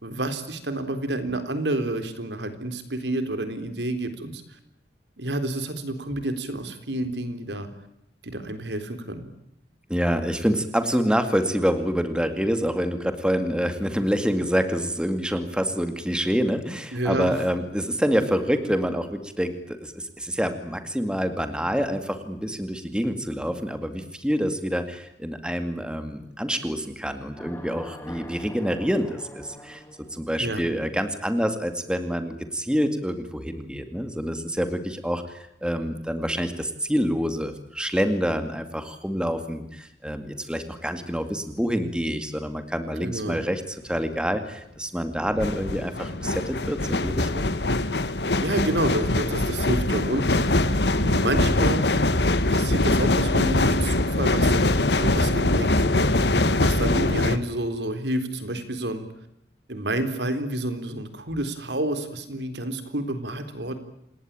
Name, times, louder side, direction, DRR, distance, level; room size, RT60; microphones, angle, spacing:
voice 1, 0.0-4.4 5.2-7.7 8.2-9.3 16.9-17.4 30.4-30.6 43.0-43.4 48.4-50.5 51.0-51.8 52.5-54.5 55.0-55.9 56.6-59.1 59.7-63.7, right 1 dB, 75° right, 9 dB, 3.8 m, -29 dB
voice 2, 9.9-29.8 30.1-47.5, equal, 5° right, 8 dB, 2.3 m, -27 dB
sound 1, 27.3-30.2, left 1 dB, 15° left, 2.6 m, -44 dB
sound 2, 43.9-44.2 45.2-57.4, left 2 dB, 70° left, 1.7 m, -22 dB
28.0 x 20.0 x 9.0 m, 0.81 s
head